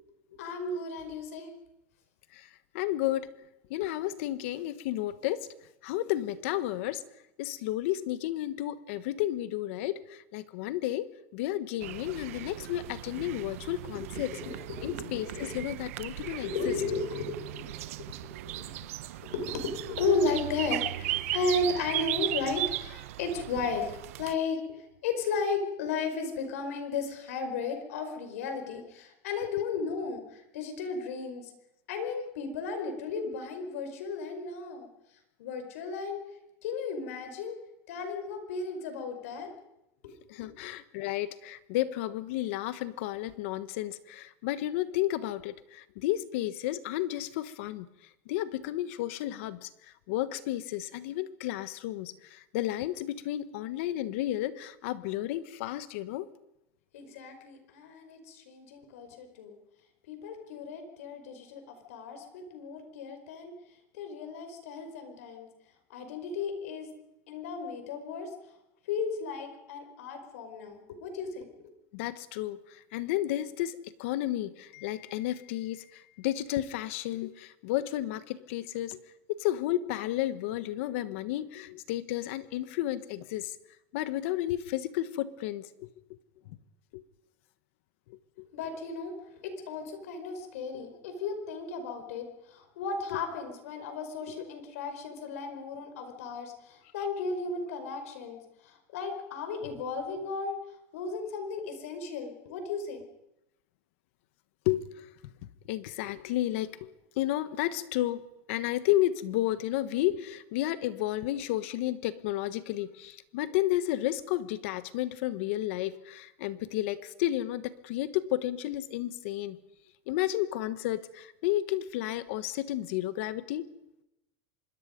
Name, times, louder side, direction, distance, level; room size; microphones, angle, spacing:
voice 1, 0.4-1.5 14.2-15.5 16.4-17.9 18.2-18.9 19.2-23.9 24.2-31.5 31.9-34.9 35.4-36.2 36.6-37.6 37.9-39.5 40.0-40.1 40.4-40.5 56.9-59.6 60.1-63.5 63.9-65.5 65.9-66.9 67.3-68.3 68.9-71.5 88.5-100.6 100.9-103.0, left 4 dB, 90° left, 5.1 m, -34 dB
voice 2, 2.7-3.4 3.7-5.5 5.8-7.0 7.4-14.4 14.8-16.7 40.3-47.9 48.3-49.7 50.1-56.3 71.9-79.0 79.3-83.6 83.9-85.7 86.9-87.0 88.4-88.5 93.1-93.2 94.3-94.4 99.6-99.7 104.6-104.8 105.7-119.6 120.1-123.7, left 14 dB, 65° left, 1.4 m, -32 dB
Kapturka w parku, 11.8-24.3, right 15 dB, 80° right, 1.0 m, -37 dB
25.5 x 22.0 x 5.3 m
supercardioid pair, 165°, 8 cm